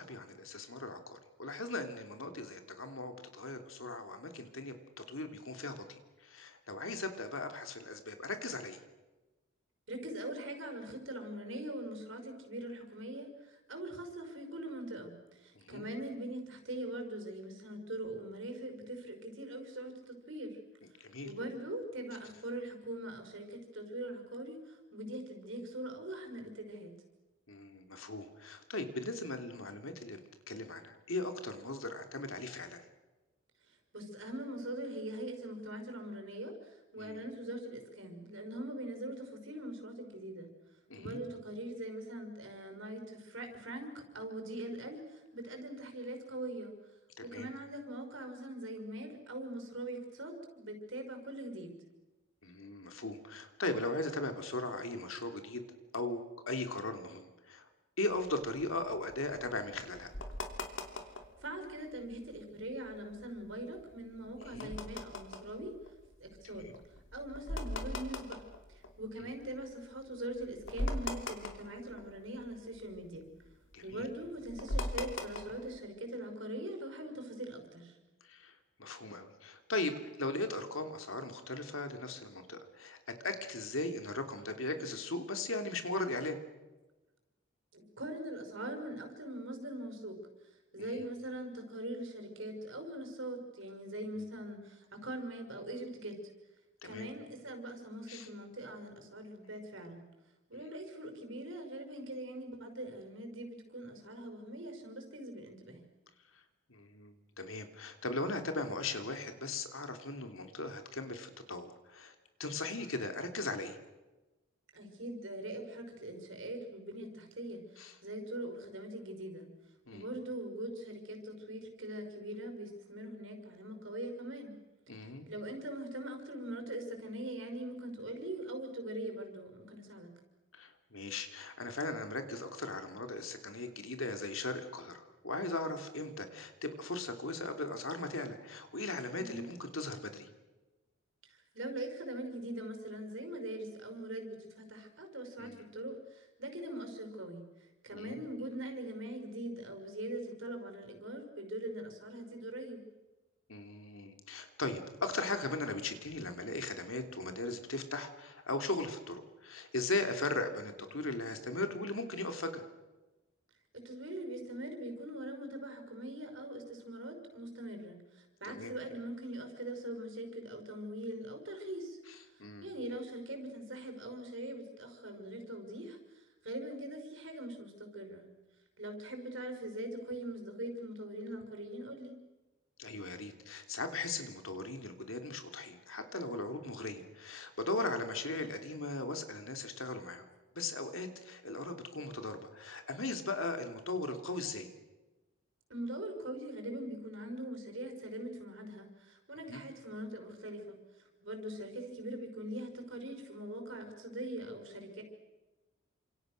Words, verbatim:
عن الاستثمار العقاري، ولاحظنا إن مناطق زي التجمع بتتغير بسرعة وأماكن تانية التطوير بيكون فيها بطيء. لو عايز أبدأ بقى أبحث في الأسباب أركز على إيه؟ ركز أول حاجة على الخطة العمرانية والمشروعات الكبيرة الحكومية أو الخاصة في كل منطقة. مهم. كمان البنية التحتية برضو زي مثلا الطرق والمرافق بتفرق كتير أوي في سرعة التطوير. جميل. وبرضو تابع أخبار الحكومة أو شركات التطوير العقاري، ودي هتديك صورة أوضح عن الاتجاهات. مم، مفهوم. طيب بالنسبة للمعلومات اللي بتتكلم عنها إيه أكتر مصدر أعتمد عليه فعلا؟ بص، أهم المصادر هي هيئة المجتمعات العمرانية مم. وإعلانات وزارة الإسكان، لأن هما بينزلوا تفاصيل المشروعات الجديدة. مهم. وبرضه تقارير زي مثلا آه، نايت فرا- فرانك أو دي ال ال بتقدم تحليلات قوية. تمام. وكمان عندك مواقع مثلا زي المال أو مصراوي اقتصاد بتتابع كل جديد. مم، مفهوم. طيب لو عايز أتابع بسرعة أي مشروع جديد أو أي قرار مهم، إيه أفضل طريقة أو أداة أتابع من خلالها؟ فعل كده التنبيهات الإخبارية على مثلا موبايلك من مواقع زي مهم. المال أو مصراوي اقتصاد، تمام. أو مثلا موبايل نيوز بقى. مم. وكمان تابع صفحات وزارة الإسكان وهيئة المجتمعات العمرانية على السوشيال ميديا. جميل. وبرضه متنساش تشترك في رسائل الشركات العقارية لو حابب تفاصيل أكتر. مفهوم أوي. طيب لو لقيت أرقام أسعار مختلفة لنفس المنطقة، أتأكد إزاي إن الرقم ده بيعكس السوق بس يعني مش مجرد إعلان؟ قارن الأسعار من أكتر من مصدر موثوق، زي مهم. مثلا تقارير الشركات أو منصات يعني زي مثلا عقار ماب أو ايجيبت جيت. تمام. كمان اسأل بقى سماسرة المنطقة عن الأسعار اللي بتباعت فعلا. ولو لقيت فروق كبيرة غالبا كده يعني بعض الإعلانات دي بتكون أسعارها وهمية عشان بس تجذب الانتباه. إمم، تمام. طب لو أنا هاتابع مؤشر واحد بس أعرف منه المنطقة هتكمّل في التطوّر، تنصحيني كده أركّز على إيه؟ أكيد راقب حركة الإنشاءات والبنية التحتية زي الطرق والخدمات الجديدة. إمم. وبرضه وجود شركات تطوير كده كبيرة بيستثمروا هناك علامة قوية كمان. اهم. لو انت مهتم اكتر بالمناطق السكنية يعني ممكن تقولي، او التجارية برضو ممكن اساعدك. ماشي. أنا فعلًا أنا مركّز أكتر على المناطق السكنية الجديدة زي شرق القاهرة، وعايز أعرف إمتى تبقى فرصة كويسة قبل الأسعار ما تعلى، وإيه العلامات اللي مهم. ممكن تظهر بدري؟ لو لقيت خدمات جديدة مثلا زي مدارس او مولات بتتفتح او توسعات في إمم. الطرق، ده كده مؤشر قوي. اهم. كمان وجود نقل جماعي جديد او زيادة الطلب على الايجار بيدل ان الاسعار هتزيد قريب. إمم. طيب أكتر حاجة كمان أنا بتشدّني لمّا ألاقي خدمات ومدارس بتفتح أو شغل في الطرق، إزاي أفرّق بين التطوير اللي هيستمر واللي ممكن يُقف فجأة؟ التطوير اللي بيستمر بيكون وراه متابعة حكومية أو استثمارات مستمرة، بعكس تمام. بقى اللي ممكن يقف كده بسبب مشاكل أو تمويل أو ترخيص. إمم. يعني لو شركات بتنسحب أو مشاريع بتتأخر من غير توضيح، غالبا كده في حاجة مش مستقرة. لو تحب تعرف ازاي تقيم مصداقية المطورين العقاريين قولي. أيوه يا ريت. ساعات باحس إن المطورين الجداد مش واضحين حتى لو العروض مغرية. بدور على المشاريع القديمة وأسأل الناس اشتغلوا معاهم، بس أوقات الآراء بتكون متضاربة. أميز بقى المطور القوي إزاي؟ المطور القوي غالبا بيكون عنده مشاريع اتسلمت في ميعادها مهم. ونجحت في مناطق مختلفة. وبرضه الشركات الكبيرة بيكون ليها تقارير في مواقع اقتصادية أو شركات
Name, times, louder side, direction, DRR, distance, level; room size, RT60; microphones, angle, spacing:
voice 1, 0.0-8.8 15.5-15.9 21.0-21.3 27.5-30.2 30.5-32.8 37.0-37.2 40.9-41.2 47.2-47.5 52.4-55.6 55.9-56.2 56.5-57.7 58.0-60.1 64.5-64.7 66.6-66.7 73.7-74.1 78.2-78.5 78.8-86.4 90.8-90.9 94.1-94.3 96.8-97.1 98.1-98.3 106.7-112.1 112.4-113.8 117.8-117.9 119.9-120.0 124.9-125.3 130.5-140.3 145.4-145.6 147.9-148.2 153.5-162.6 168.4-168.7 172.4-172.7 182.8-190.3 190.5-194.7 199.5-199.6, left 2 dB, 80° left, 7 dB, 3.1 m, -38 dB
voice 2, 9.9-20.6 21.2-26.9 33.7-40.5 41.0-46.8 47.2-51.8 61.0-65.7 66.2-66.7 67.1-73.2 73.8-78.0 87.7-90.2 90.7-96.2 96.8-100.0 100.5-105.8 114.7-119.5 119.9-124.5 125.3-130.1 139.1-139.4 141.2-147.4 147.8-152.8 163.7-172.0 172.3-178.3 178.8-182.1 195.7-205.0, right 1 dB, 65° right, 5 dB, 5.7 m, -42 dB
items rattling on a table, 58.2-61.4 61.8-61.9 62.1-62.4 62.9-69.5 70.0-70.1 70.3-72.5 72.7-75.8, left 1 dB, 65° left, 3.2 m, -40 dB
29.0 x 27.0 x 6.6 m, 1.1 s
head